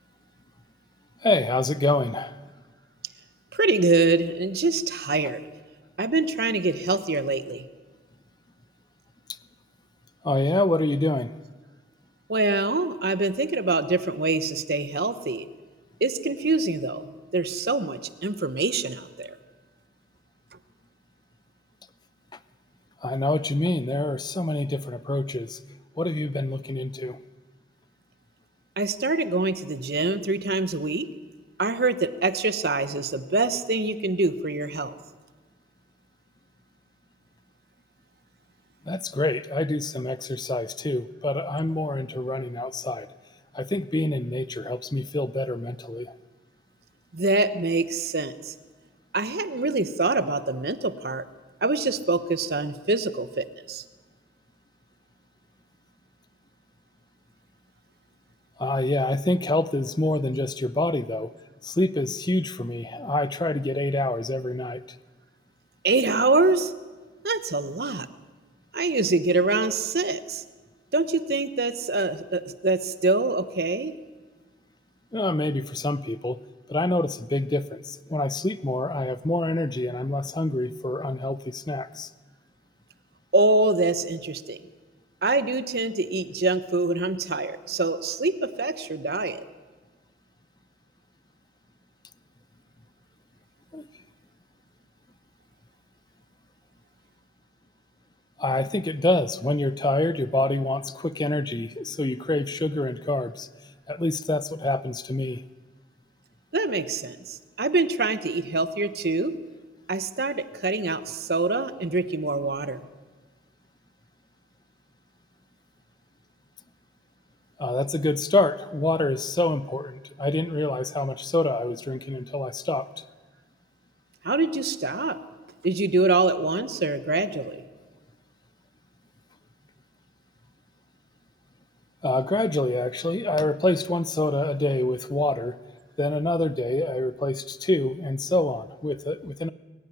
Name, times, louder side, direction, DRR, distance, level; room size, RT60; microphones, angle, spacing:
voice 1, 1.2-2.4 10.2-11.3 23.0-25.6 26.0-27.2 38.9-43.1 43.5-46.1 58.6-61.3 61.6-64.8 75.1-76.4 76.7-82.1 93.7-93.9 98.4-103.5 103.9-105.4 117.6-123.0 132.0-135.5 136.0-139.5, left 2 dB, 25° left, 16 dB, 0.6 m, -26 dB
voice 2, 3.5-5.4 6.0-7.6 12.3-15.5 16.0-19.4 28.8-31.1 31.6-35.0 47.1-48.5 49.1-51.2 51.6-53.8 65.8-66.7 67.2-68.1 68.7-70.4 70.9-73.9 83.3-84.6 85.2-89.4 106.5-109.4 109.9-112.8 124.2-125.2 125.6-127.6, right 3 dB, 60° right, 13 dB, 1.0 m, -25 dB
22.5 x 15.5 x 9.9 m, 1.4 s
head